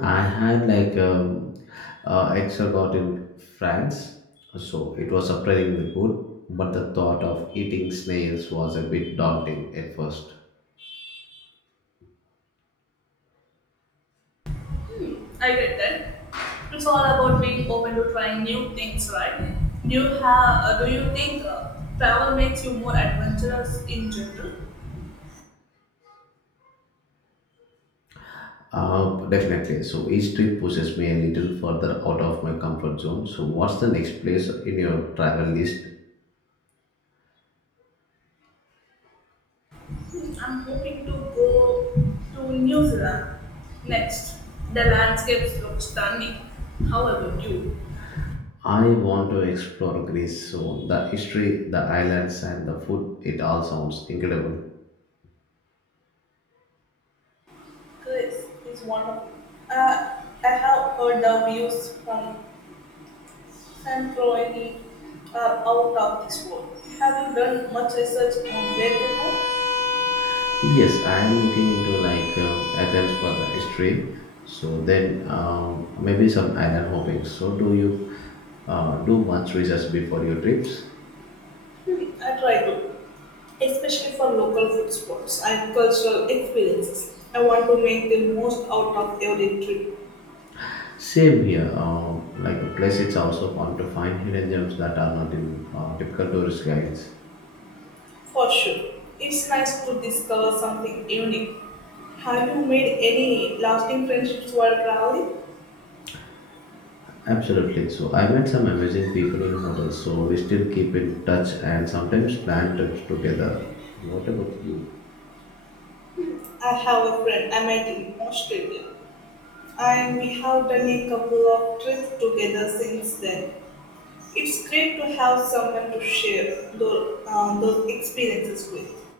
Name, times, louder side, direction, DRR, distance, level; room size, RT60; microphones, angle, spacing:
voice 1, 0.0-3.1 3.6-4.1 4.5-6.2 6.5-10.2 10.8-11.4 14.7-14.8 15.0-15.2 16.3-16.7 28.2-35.7 48.0-48.3 48.6-54.6 69.7-69.9 70.2-78.3 78.7-80.8 90.5-97.1 100.7-100.8 106.1-106.3 107.2-113.6 114.0-114.8, left 3 dB, 45° left, -1 dB, 0.3 m, -23 dB
voice 2, 14.7-16.2 16.7-25.0 39.8-43.4 43.7-48.3 57.6-57.7 58.0-58.3 58.6-59.4 59.7-62.3 62.7-70.6 74.4-74.7 78.4-78.7 81.0-89.9 90.2-90.3 90.6-91.1 97.5-105.5 105.8-106.5 106.7-106.8 107.1-107.3 109.5-109.9 114.0-114.2 115.3-115.4 115.7-119.1 119.4-128.9, left 1 dB, 5° left, -5 dB, 0.6 m, -24 dB
Bowed string instrument, 68.4-73.7, left 4 dB, 60° left, 1.1 m, -26 dB
2.3 x 2.1 x 3.3 m, 0.85 s
head